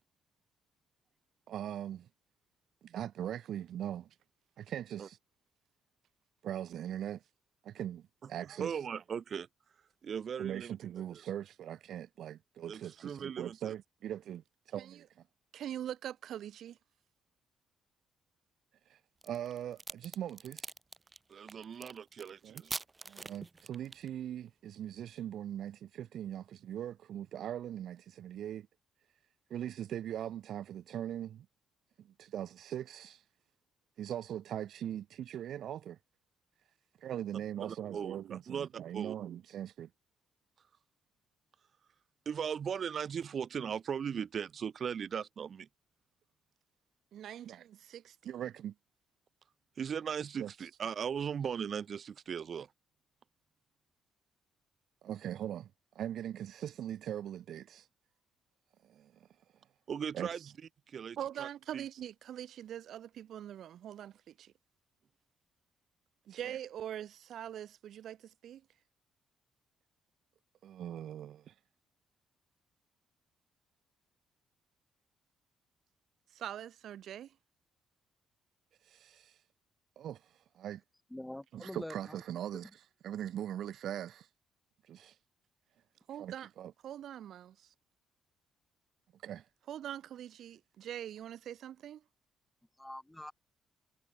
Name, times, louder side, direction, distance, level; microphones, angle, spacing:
voice 1, 1.5-2.1 2.8-4.1 4.6-5.2 6.4-7.2 7.6-8.7 10.4-15.1 15.5-16.8 18.9-19.0 19.2-20.7 22.4-22.6 23.1-28.7 29.5-31.5 32.0-33.2 34.0-36.0 37.0-39.9 47.1-48.7 50.4-50.5 55.0-55.7 55.9-57.9 58.8-59.3 60.1-60.3 61.2-64.5 66.3-68.6 70.6-71.5 76.3-77.3 78.9-79.3 80.0-80.2 80.5-80.8 81.5-84.3 84.9-85.1 86.1-87.5 89.2-92.0, right 10 dB, 70° right, 3.0 m, -41 dB
voice 2, 8.2-9.5 10.0-10.7 12.7-13.7 21.3-22.8 23.1-23.3 37.6-39.1 42.2-45.7 49.8-52.7 59.9-60.5 60.9-61.8, right 7 dB, 50° right, 3.3 m, -38 dB
sound 1, 19.2-24.1, right 3 dB, 25° right, 0.7 m, -43 dB
voice 3, 81.1-82.2 92.8-93.3, left 1 dB, 10° left, 5.3 m, -44 dB
cardioid pair, 90°, 0 cm